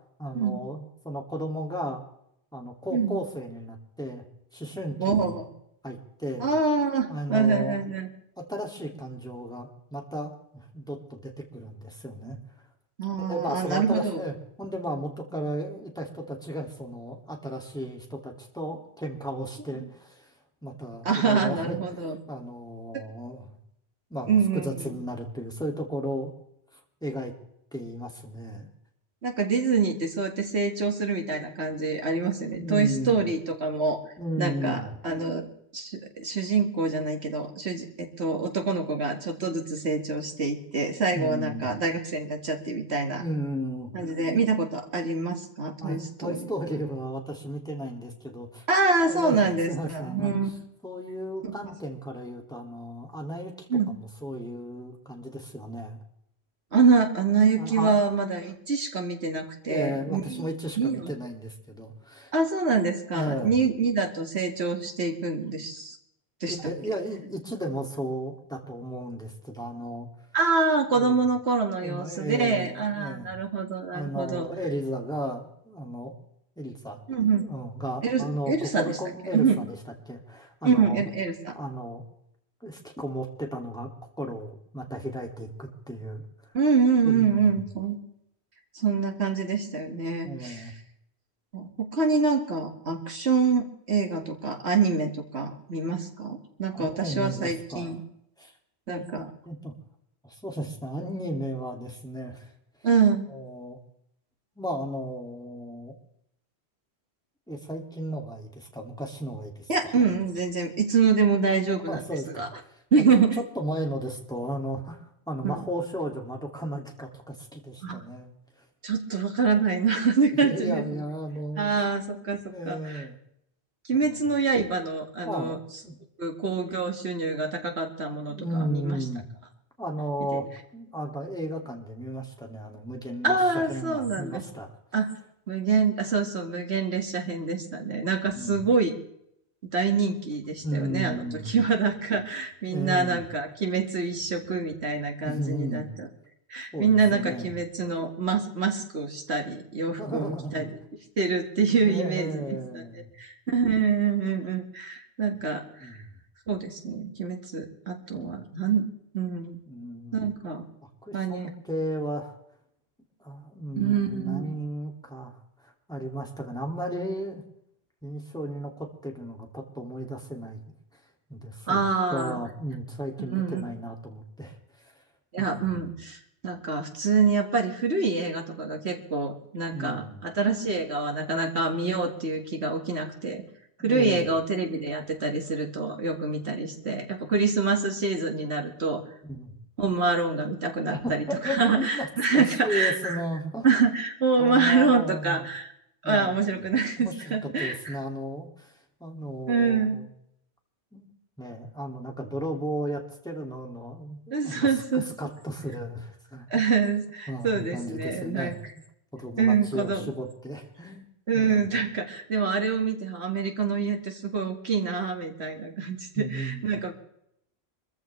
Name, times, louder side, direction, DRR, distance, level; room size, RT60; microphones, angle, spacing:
voice 1, 0.2-2.0 2.5-4.2 4.5-5.4 5.8-6.5 7.1-7.8 8.4-12.4 13.2-20.3 20.6-23.6 24.1-26.3 27.0-27.3 27.7-28.7 32.4-33.2 34.2-34.9 41.1-41.7 43.2-43.9 45.8-48.7 49.0-50.4 50.8-56.0 57.6-58.2 59.7-62.3 63.1-63.6 66.5-70.1 70.9-71.3 71.8-73.3 73.9-76.1 76.6-77.0 77.3-79.8 80.1-81.1 81.5-82.0 82.6-83.9 84.2-86.2 87.0-87.6 90.2-90.7 96.7-98.0 98.4-98.5 98.9-99.0 99.5-99.7 100.2-102.5 103.3-103.8 104.6-106.0 107.5-110.0 111.9-113.0 113.4-118.3 118.6-118.7 120.3-121.7 122.5-123.2 123.9-124.3 125.2-125.9 128.3-129.3 129.8-134.7 138.3-138.6 140.6-141.6 142.7-143.3 145.2-145.9 146.7-147.5 150.0-150.7 151.8-153.1 155.8-156.1 158.1-158.3 159.7-160.2 161.0-162.3 163.2-167.4 168.0-170.6 171.3-171.8 172.1-174.9 175.4-175.8 179.7-180.3 183.8-184.3 189.3-189.6 190.9-193.7 194.4-195.5 196.0-196.6 197.0-200.1 200.9-201.1 201.4-206.6 207.3-208.6 209.1-211.1 211.3-211.7 216.2-216.7, right 1 dB, 5° left, 1 dB, 2.6 m, -34 dB
voice 2, 5.0-5.5 6.4-8.1 13.0-14.2 19.8-19.9 21.0-22.2 24.3-24.9 29.2-34.0 34.4-35.5 35.7-43.2 43.9-46.4 48.7-50.5 53.7-53.9 56.7-60.5 60.8-61.0 62.3-66.0 66.4-66.6 70.3-74.5 77.1-77.4 78.0-78.9 79.3-79.6 80.6-81.5 86.5-88.0 88.7-90.7 91.5-98.0 98.9-99.3 102.8-103.3 109.7-112.0 112.4-112.5 112.9-113.4 115.4-115.6 117.8-118.0 118.8-120.8 121.6-123.0 123.8-125.6 126.2-129.0 133.2-134.4 134.9-135.1 135.5-138.9 139.7-146.1 146.5-150.7 151.2-152.8 153.2-156.0 156.5-158.9 159.1-159.6 160.1-160.7 161.1-161.5 163.8-164.6 171.7-172.4 173.3-173.6 175.3-176.2 176.4-183.4 183.8-189.0 189.8-193.2 193.6-195.7 196.0-198.0 199.5-200.0 204.3-205.0 206.5-208.5 209.4-210.1 211.3-216.9, right 5 dB, 75° right, 4 dB, 2.3 m, -26 dB
25.5 x 14.5 x 3.4 m, 0.75 s
omnidirectional pair, 1.1 m